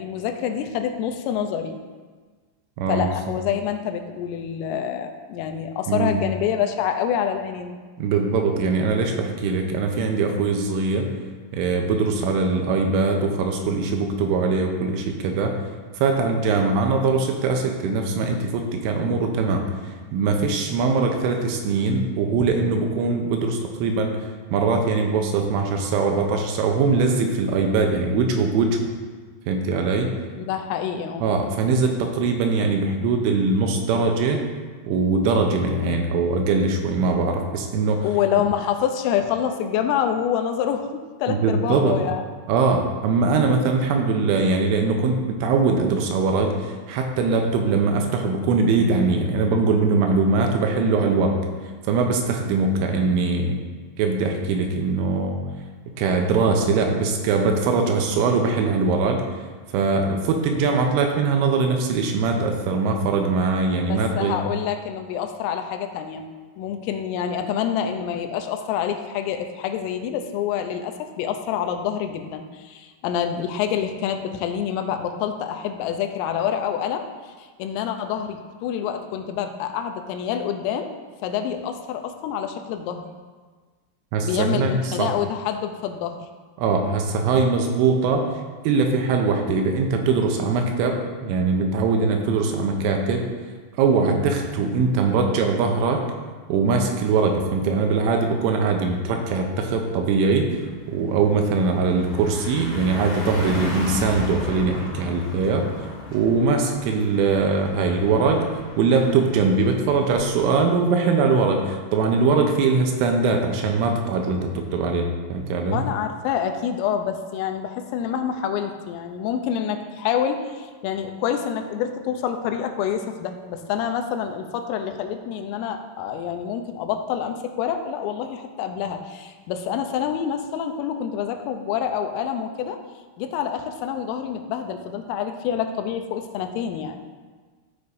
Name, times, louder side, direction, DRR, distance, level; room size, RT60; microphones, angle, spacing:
voice 1, 0.0-1.8 2.9-7.8 30.4-31.2 38.0-40.9 41.2-42.2 63.9-66.3 66.6-81.0 81.2-83.0 84.2-86.2 115.7-132.8 133.2-137.0, left 8 dB, 85° left, 6 dB, 3.3 m, -27 dB
voice 2, 2.8-3.1 5.9-6.2 8.0-11.1 11.5-15.6 16.0-24.2 24.5-28.8 29.5-30.1 31.2-34.4 34.9-38.1 41.3-42.0 42.5-53.6 54.0-55.4 56.0-59.5 59.7-64.4 84.1-85.1 86.6-93.3 93.8-96.0 96.5-108.4 108.8-115.8, right 4 dB, 85° right, 3 dB, 3.1 m, -22 dB
Car passing by, 98.9-99.1 99.5-110.4, left 2 dB, 35° left, 1.7 m, -36 dB
14.0 x 6.7 x 2.6 m, 1.4 s
omnidirectional pair, 5.9 m